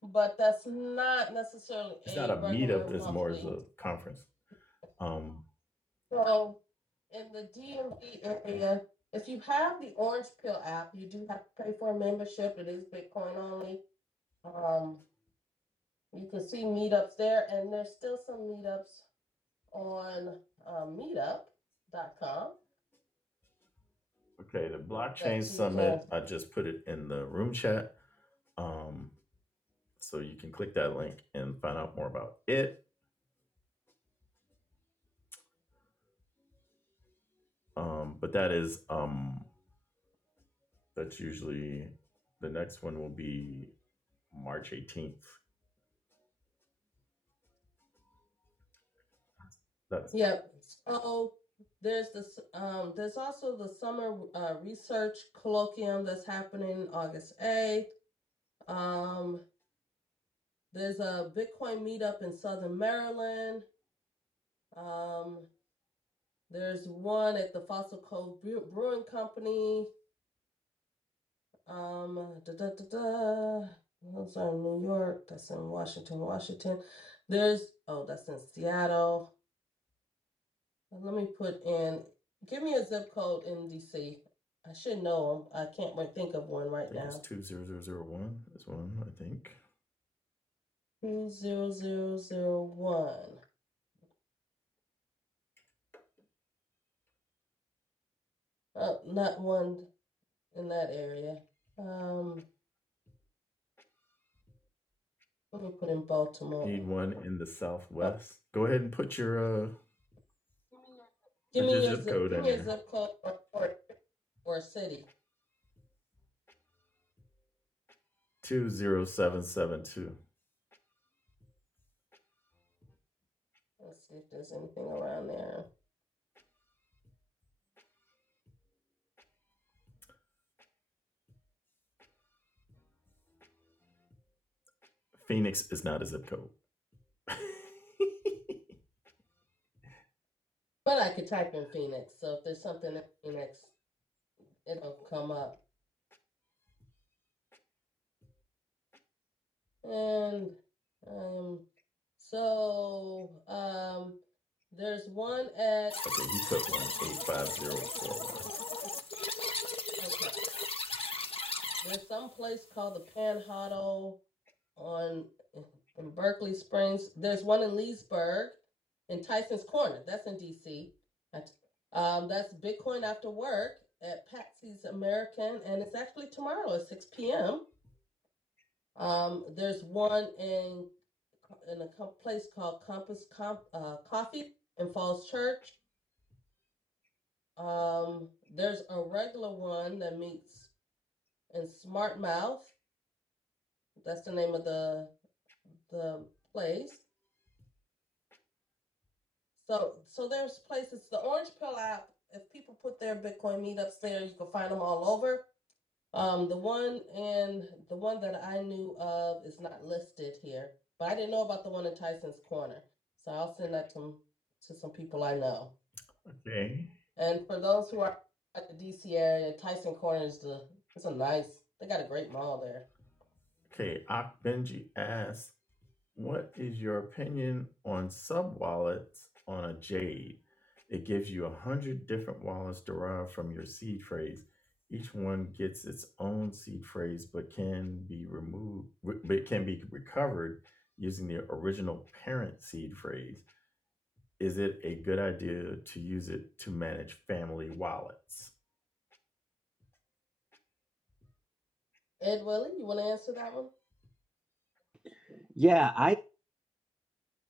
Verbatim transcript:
but that's not necessarily it's a not a meetup, it's more as a conference. Um, so in the D M V area, if you have the Orange Pill app, you do have to pay for a membership. It is Bitcoin only. Um, you can see meetups there, and there's still some meetups on uh, meetup dot com. Okay, the blockchain summit, I just put it in the room chat. Um, so you can click that link and find out more about it. Um, but that is, um, that's usually, the next one will be March eighteenth. That's yep. So there's this, um, there's also the summer uh, research colloquium that's happening August eighth. Um, there's a Bitcoin meetup in Southern Maryland. Um, there's one at the Fossil Cove Brewing Company. Um, da, da, da, da. Those are in New York. That's in Washington, Washington. There's, oh, that's in Seattle. Let me put in, give me a zip code in D C. I should know them. I can't think of one right now. It's two zero zero zero one is one, I think. two zero zero zero one. Oh, not one in that area. Um, let me put in Baltimore. Need one in the Southwest. Oh. Go ahead and put your uh give me your zip code. Give me a zip code or, or, or a city. Two zero seven seven two. Let's see if there's anything around there. Phoenix is not a zip code. But I could type in Phoenix, so if there's something in Phoenix, it'll come up. And um, so um, there's one at. Okay, he took one eight five zero four one. Okay. There's some place called the Panhandle on in Berkeley Springs. There's one in Leesburg. In Tyson's Corner, that's in D C. Um, that's Bitcoin After Work at Patsy's American, and it's actually tomorrow at six p.m. Um, there's one in in a place called Compass Comp, uh, Coffee in Falls Church. Um, there's a regular one that meets in Smart Mouth. That's the name of the the place. So, so there's places, the Orange Pill app, if people put their Bitcoin meetups there, you can find them all over. Um, the one and the one that I knew of is not listed here, but I didn't know about the one in Tyson's Corner. So I'll send that to, to some people I know. Okay. And for those who are at the D C area, Tyson Corner is the, it's a nice, they got a great mall there. Okay, Ak Benji asks, what is your opinion on sub-wallets on a Jade? It gives you a hundred different wallets derived from your seed phrase. Each one gets its own seed phrase, but can be removed, but it can be recovered using the original parent seed phrase. Is it a good idea to use it to manage family wallets? Ed Willie, you want to answer that one? Yeah, I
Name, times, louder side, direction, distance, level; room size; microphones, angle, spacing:
voice 1, 0.0-3.5 6.1-6.5 7.1-8.8 9.1-13.8 14.4-15.0 16.1-19.0 19.7-20.4 20.6-21.4 21.9-22.5 25.2-26.0 50.1-50.4 50.9-51.3 51.8-57.9 58.7-59.4 60.7-63.6 64.8-65.5 66.5-69.9 71.7-73.8 74.0-79.3 80.9-82.0 82.5-84.2 84.6-87.2 91.0-93.4 98.7-99.9 100.5-101.4 101.8-102.4 105.5-106.7 108.0-108.1 111.5-113.7 114.5-115.0 123.8-125.6 140.9-143.7 144.7-145.5 149.8-150.5 151.1-151.6 152.2-154.1 154.7-156.1 160.0-160.3 161.8-164.1 164.8-165.3 165.5-165.7 166.0-168.5 169.1-170.9 171.3-171.4 171.9-173.7 174.0-177.6 179.0-180.9 181.6-184.4 184.8-185.6 187.6-190.7 191.5-192.6 194.0-195.1 195.9-196.2 196.5-197.0 199.7-202.0 202.3-205.4 206.1-210.7 211.0-212.8 213.3-214.2 214.6-215.7 217.2-218.1 218.7-220.6 221.0-221.5 221.8-222.8 252.2-253.7, left 1 dB, 90° left, 5.6 m, -35 dB
voice 2, 2.1-4.2 5.0-5.4 24.5-27.9 28.6-29.1 30.0-32.7 37.8-39.5 41.0-41.9 42.4-43.7 44.3-45.4 49.4-49.5 49.9-50.1 86.9-87.0 87.3-89.6 106.6-108.2 108.5-109.7 110.7-111.1 111.6-112.6 118.4-120.2 135.2-136.5 137.3-138.6 139.9-140.0 156.1-158.4 216.3-216.9 223.7-225.5 226.2-230.3 230.9-234.4 234.9-240.5 241.0-243.4 244.4-248.5, left 1 dB, 20° left, 1.9 m, -36 dB
sound 1, 155.9-162.0, left 3 dB, 55° left, 1.2 m, -36 dB
voice 3, 255.0-256.2, right 1 dB, 10° right, 0.5 m, -26 dB
11.0 x 9.1 x 2.6 m
cardioid pair, 55°, 11 cm